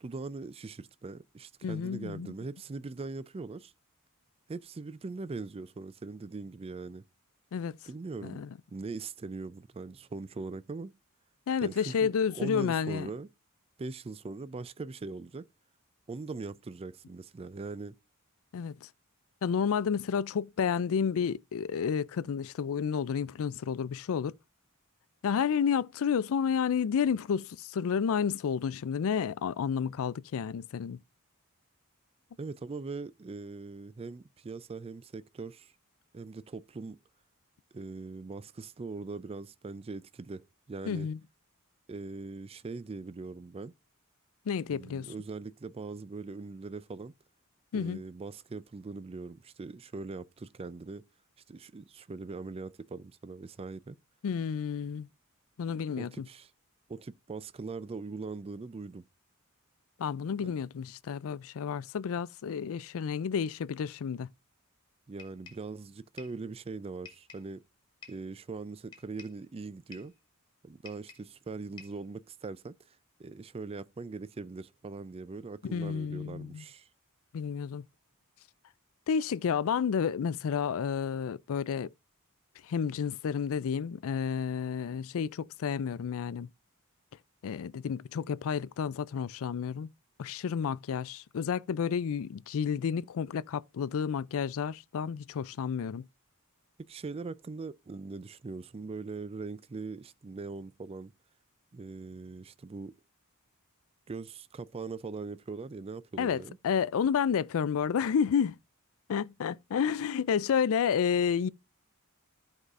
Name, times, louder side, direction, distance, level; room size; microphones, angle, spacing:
voice 1, 0.0-3.7 4.5-7.0 7.9-10.9 11.6-13.3 13.8-15.5 16.1-18.0 32.4-35.7 36.1-37.0 37.7-41.1 41.9-43.7 44.7-47.1 47.7-51.0 51.5-54.0 56.0-56.5 56.9-59.0 60.4-60.6 65.1-67.6 68.1-70.1 70.6-76.9 96.8-101.1 101.7-102.9 104.1-106.6, right 3 dB, 25° right, 0.4 m, -41 dB
voice 2, 1.6-2.3 7.5-7.8 8.2-8.5 11.5-13.1 18.5-18.9 19.4-24.4 25.2-31.0 40.9-41.2 44.5-45.1 47.7-48.0 54.2-55.1 55.6-56.3 60.0-64.3 75.7-76.6 77.3-77.8 79.1-81.9 82.7-86.5 87.4-89.9 90.2-96.1 106.2-108.6 109.1-111.5, left 7 dB, 65° left, 0.4 m, -30 dB
sound 1, 65.2-65.7 66.2-66.4 67.1-67.5 68.0-68.3 68.9-69.4 69.9-70.2 70.9-71.3 71.8-72.1, left 6 dB, 20° left, 1.8 m, -51 dB
14.5 x 4.8 x 2.5 m
head